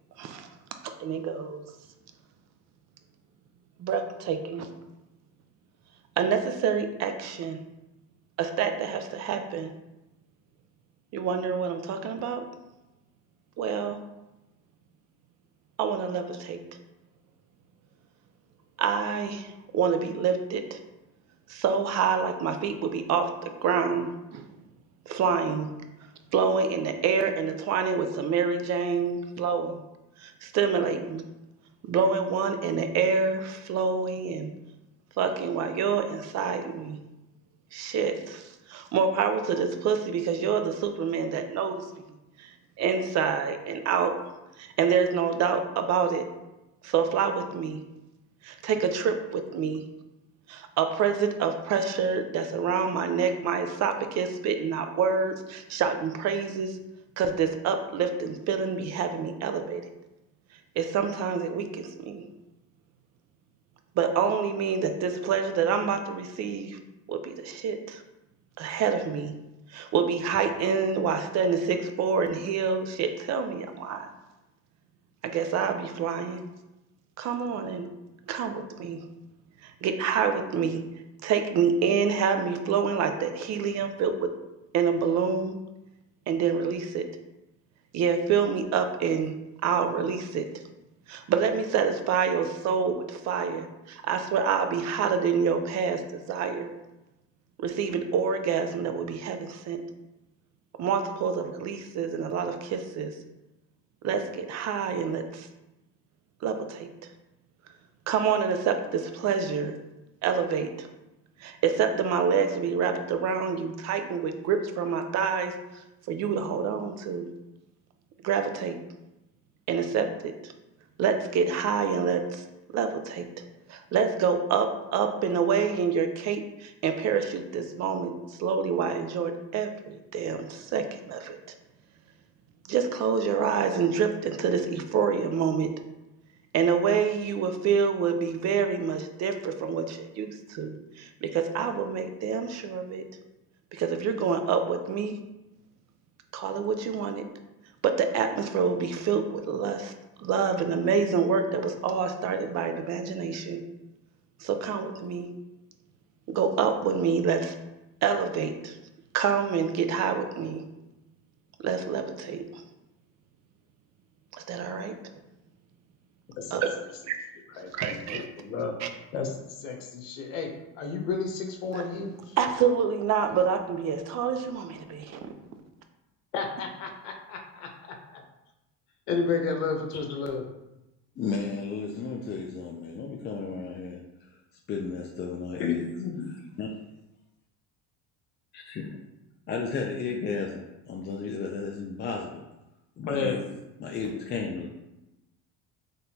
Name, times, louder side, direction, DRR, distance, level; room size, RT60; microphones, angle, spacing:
voice 1, 1.0-1.6 3.8-4.7 6.2-7.6 8.4-9.7 11.1-12.4 13.6-14.0 15.8-16.6 18.8-19.5 19.7-20.8 21.5-24.4 25.1-25.7 26.3-29.8 30.2-31.2 31.8-34.5 35.2-37.0 37.7-41.8 42.4-44.2 44.6-46.2 46.8-47.8 48.4-49.8 50.5-56.8 57.2-59.8 60.8-62.3 64.0-66.8 67.1-68.0 68.6-69.3 69.7-74.1 75.2-76.4 77.2-77.9 78.3-79.0 79.6-80.8 81.2-84.3 84.7-85.6 86.3-87.1 87.9-89.4 89.6-90.5 91.1-96.7 97.6-99.8 100.8-103.1 104.0-105.5 106.4-106.9 108.1-109.8 110.2-110.9 111.4-117.3 118.2-118.8 119.7-120.5 121.0-122.4 122.7-123.3 123.7-131.4 132.7-135.7 136.5-143.0 143.7-145.2 146.3-147.2 147.8-149.9 150.2-153.6 154.4-155.3 156.3-157.5 158.0-158.8 159.1-160.6 161.6-162.6 164.3-164.9 166.5-166.7 167.1-167.2 167.7-168.3 168.8-168.9 171.7-171.8 172.4-175.3, right 6 dB, 45° right, 7 dB, 0.5 m, -27 dB
voice 2, 167.6-168.7 169.1-170.5 170.8-172.4 176.3-178.2 179.1-180.4 185.6-186.2 193.1-193.4, left 5 dB, 85° left, 4 dB, 0.8 m, -32 dB
voice 3, 181.2-184.3 184.7-185.9 186.2-186.7 188.5-188.8 189.5-192.4 193.0-193.5 193.8-194.7, left 5 dB, 30° left, 1 dB, 0.4 m, -34 dB
4.2 x 3.2 x 2.8 m, 0.96 s
supercardioid pair, 100°, 37 cm